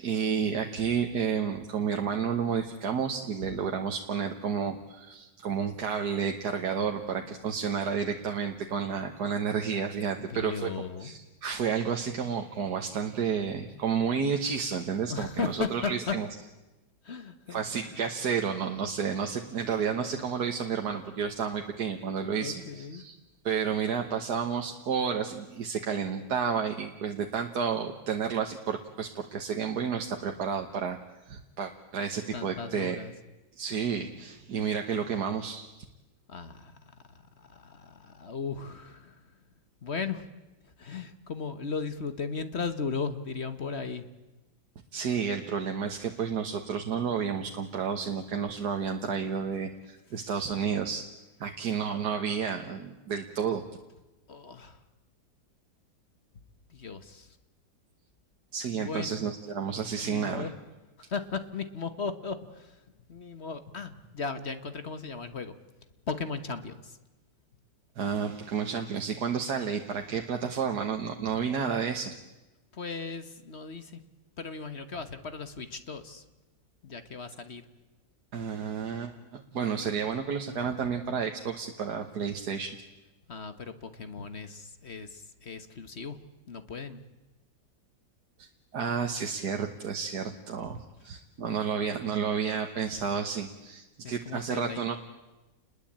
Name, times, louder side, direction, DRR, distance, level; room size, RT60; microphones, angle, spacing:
voice 1, 0.0-10.7 11.0-16.3 17.5-23.2 23.4-31.0 31.3-33.0 33.6-35.7 44.9-51.1 51.4-53.6 58.5-60.5 68.0-72.2 78.3-82.8 88.4-88.5 88.7-94.9, right 6 dB, 60° right, 4 dB, 1.8 m, -31 dB
voice 2, 6.8-7.2 10.2-11.1 15.1-16.2 17.0-17.9 19.9-20.4 22.4-23.0 32.3-33.1 36.3-36.8 37.1-39.3 39.8-40.2 40.8-44.1 54.3-54.8 56.7-57.4 58.8-59.1 60.0-60.5 61.1-62.8 63.1-65.5 66.1-67.0 72.7-74.0 74.4-76.2 76.8-77.7 83.3-86.2 86.5-87.0 91.7-92.1 94.0-94.9, left 5 dB, 40° left, 10 dB, 1.4 m, -37 dB
29.5 x 21.0 x 8.8 m, 1.1 s
omnidirectional pair, 2.0 m